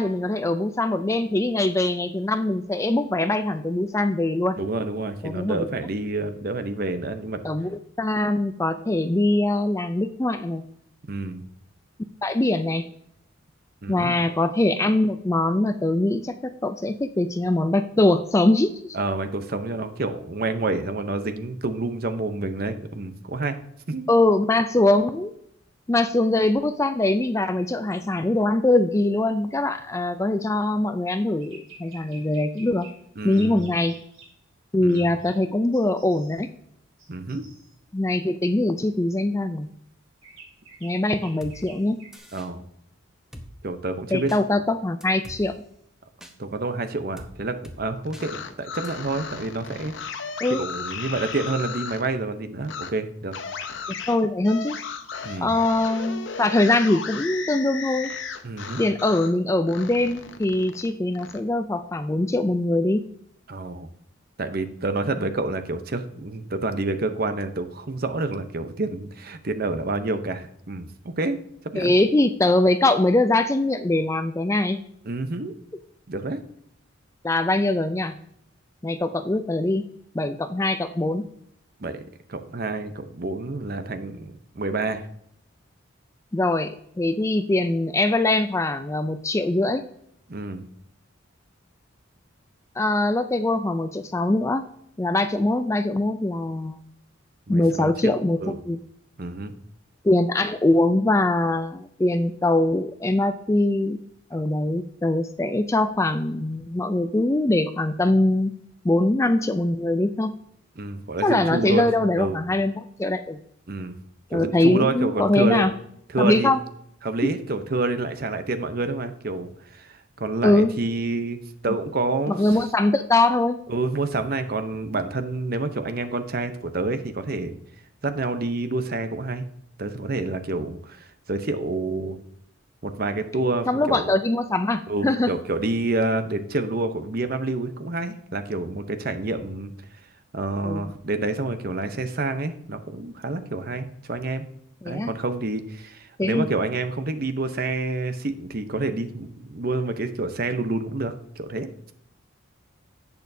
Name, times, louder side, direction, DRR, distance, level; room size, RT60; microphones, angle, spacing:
voice 1, 0.0-4.6 5.2-5.7 7.4-10.6 12.2-12.9 13.9-19.0 24.1-25.3 25.9-32.9 33.2-34.0 34.7-36.5 37.9-39.7 40.8-42.0 44.1-45.5 50.4-50.6 54.1-54.8 55.4-58.1 58.8-63.0 71.8-74.8 77.2-78.2 78.8-79.8 80.1-81.2 86.3-89.8 92.8-94.6 95.0-96.8 97.5-98.8 100.0-104.0 104.3-108.5 108.8-110.3 111.2-113.4 114.3-115.7 116.2-116.6 120.4-120.7 122.3-123.6 133.7-135.3 140.6-140.8 144.8-145.1 146.2-146.5, left 2 dB, 15° left, 9 dB, 0.3 m, -22 dB
voice 2, 4.6-7.4 11.1-11.4 13.8-14.1 18.9-23.6 23.9-24.1 33.2-33.7 34.8-35.1 37.1-37.5 42.3-42.6 43.6-44.6 46.4-50.2 50.6-53.4 55.2-55.6 58.4-58.8 63.5-63.9 64.4-71.4 71.6-71.9 75.1-75.5 76.1-76.4 81.8-82.0 82.3-85.1 90.3-90.6 97.5-98.1 98.4-98.6 99.2-99.5 110.8-111.9 112.2-112.4 113.7-114.0 114.3-115.7 116.1-116.5 117.0-121.4 121.6-122.3 123.7-127.6 128.0-129.5 129.8-132.2 132.8-134.0 134.9-139.7 140.3-144.5 144.9-151.7, right 2 dB, 45° right, 9 dB, 0.7 m, -28 dB
sound 1, 27.9-28.1 31.4-33.1 33.3-34.4 34.9-35.4 35.7-36.4 37.0-37.7 40.2-42.2, right 3 dB, 80° right, 2.9 m, -49 dB
Drum kit, 41.4-41.6 42.1-42.5 43.3-43.5 44.3-44.4 45.0-45.4 46.2-46.3 47.2-47.3 47.6-47.8 48.1-48.3 48.8-48.9, equal, 5° right, 0.8 m, -42 dB
sound 2, 48.0-52.1 52.6-52.9 53.3-59.4 59.7-61.4, left 6 dB, 60° left, 0.7 m, -35 dB
10.5 x 8.2 x 2.7 m, 0.72 s
head